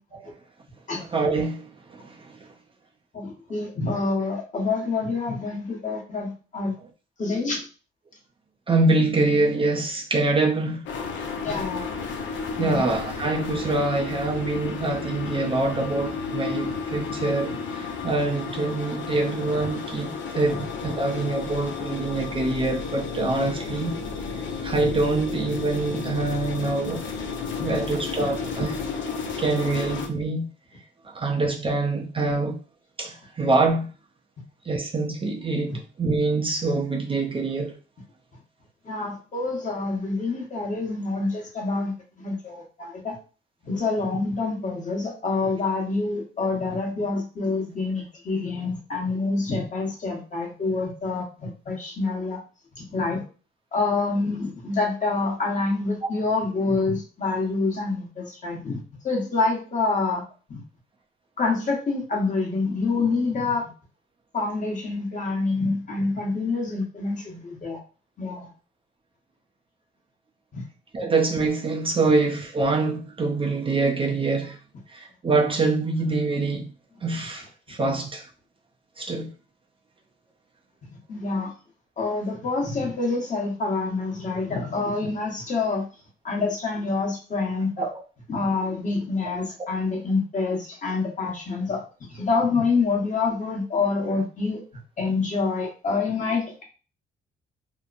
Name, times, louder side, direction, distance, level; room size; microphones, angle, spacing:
voice 1, 0.9-2.5 8.7-10.8 12.6-23.9 24.6-27.0 27.6-28.8 29.4-30.5 31.0-32.6 33.0-33.9 34.7-37.7 70.9-74.6 74.9-76.7 77.0-78.3 79.0-79.3 87.8-88.0, right 3 dB, 25° right, 0.4 m, -25 dB
voice 2, 3.1-6.7 7.2-7.6 11.4-11.9 12.6-12.8 20.5-20.6 24.4-24.5 27.6-27.7 35.7-35.8 38.8-43.2 43.6-52.4 52.8-53.2 53.7-60.2 60.5-60.6 61.4-63.7 64.3-67.8 68.2-68.5 70.5-70.6 81.1-81.5 82.0-85.8 86.2-87.9 88.3-91.8 92.1-94.6 95.0-96.6, left 3 dB, 40° left, 1.0 m, -27 dB
sound 1, 10.9-30.1, left 5 dB, 75° left, 0.6 m, -32 dB
2.8 x 2.1 x 2.4 m
cardioid pair, 90°, 20 cm